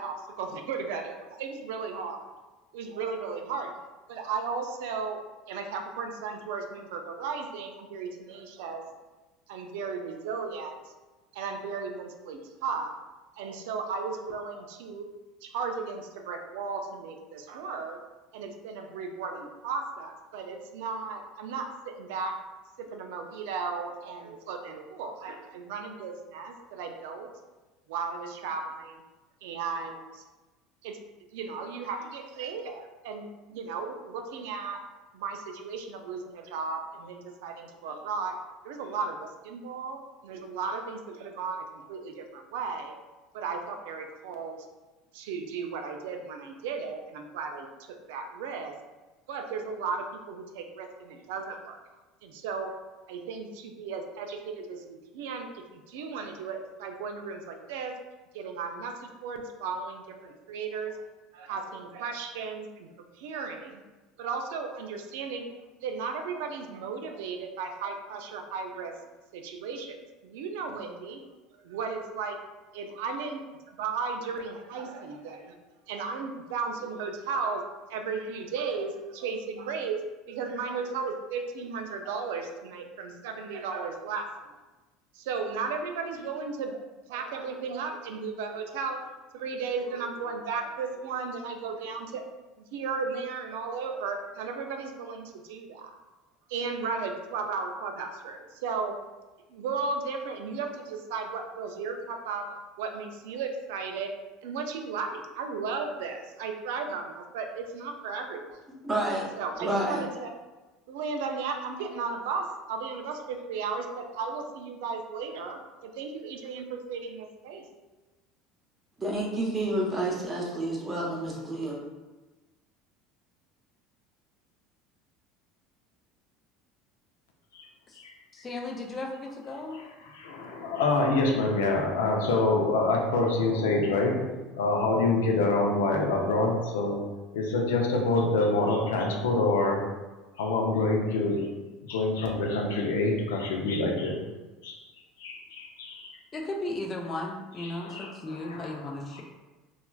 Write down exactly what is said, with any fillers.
obstacles I would have had. It was really hard. It was really, really hard. But I also, and my Capricorn Sun, Taurus, Moon, Virgo rising, very tenacious. I'm very resilient, and I'm very mentally tough. And so I was willing to charge against a brick wall to make this work. And it's been a rewarding process, but it's not, I'm not sitting back, sipping a mojito and floating in a pool. I, I'm running a business that I built while I was traveling. And it's, you know, you have to get creative. And, you know, looking at my situation of losing a job and then deciding to go abroad, there's a lot of risk involved. And there's a lot of things that could have gone a completely different way. But I felt very called to do what I did when I did it. And I'm glad I took that risk. But there's a lot of people who take risks and it doesn't work. And so I think to be as educated as you can, if you do want to do it, by going to rooms like this, getting on message boards, following different creators, asking questions, and preparing, but also understanding that not everybody's motivated by high pressure, high risk situations. You know, Wendy, what it's like if I'm in Dubai during high season and I'm bouncing hotels every few days chasing rates because my hotel is fifteen hundred dollars tonight from seventy dollars less. So not everybody's willing to pack everything up and move a hotel three days, then I'm going back this one, then I go down to here and there and all over. Not everybody's willing to do that and run a twelve hour clubhouse room. So we're all different, and you have to decide what fills your cup up, what makes you excited, and what you like. I love this. I thrive on this, but it's not for everyone. Right. So I right. wanted to land on that. I'm getting on a bus. I'll be on a bus for three hours, but I will see you guys later. But thank you, Adrienne, for creating this space. Thank you for your advice, Ashley, as well, and Miz Cleo. Stanley, did you ever get to go? Uh, yes, ma'am, yeah. Uh, so, uh, of course, you say, right? Uh, how do you get around while abroad? So, is it just about the mode of transport, or how I'm going to going from the country A to country B like that? It could be either one, you know, it's up to you how you want to shoot.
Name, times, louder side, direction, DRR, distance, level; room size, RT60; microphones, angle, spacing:
voice 1, 0.0-2.3 2.7-3.7 4.1-5.2 5.5-8.9 9.5-10.8 11.3-12.9 13.4-15.1 15.4-18.0 18.3-22.4 22.8-27.3 27.9-29.0 29.4-30.2 30.8-31.0 31.3-34.8 35.1-38.4 38.6-42.9 43.3-44.6 45.1-47.7 48.1-48.8 49.3-51.8 52.2-52.7 53.1-57.9 58.3-61.0 61.3-62.9 63.2-63.8 64.2-65.5 65.8-68.9 69.3-71.2 71.6-72.4 72.7-75.5 75.9-80.0 80.3-84.3 85.1-86.8 87.1-89.0 89.3-92.2 92.6-96.0 96.5-99.0 99.5-102.5 102.8-104.1 104.4-108.6 109.4-110.3 110.9-117.7, right 5 dB, 75° right, 4 dB, 0.3 m, -35 dB
voice 2, 108.8-109.3 109.6-110.1 119.0-121.8, right 1 dB, 20° right, -3 dB, 0.8 m, -29 dB
voice 3, 128.3-129.8 146.3-149.2, left 2 dB, 30° left, 0 dB, 0.5 m, -35 dB
voice 4, 129.7-137.0 137.3-139.8 140.4-141.5 141.8-144.2 144.6-144.8 145.2-146.2 147.6-149.2, left 2 dB, 85° left, 1 dB, 0.4 m, -26 dB
3.0 x 2.3 x 2.2 m, 1.2 s
hypercardioid pair, 80°, 0 cm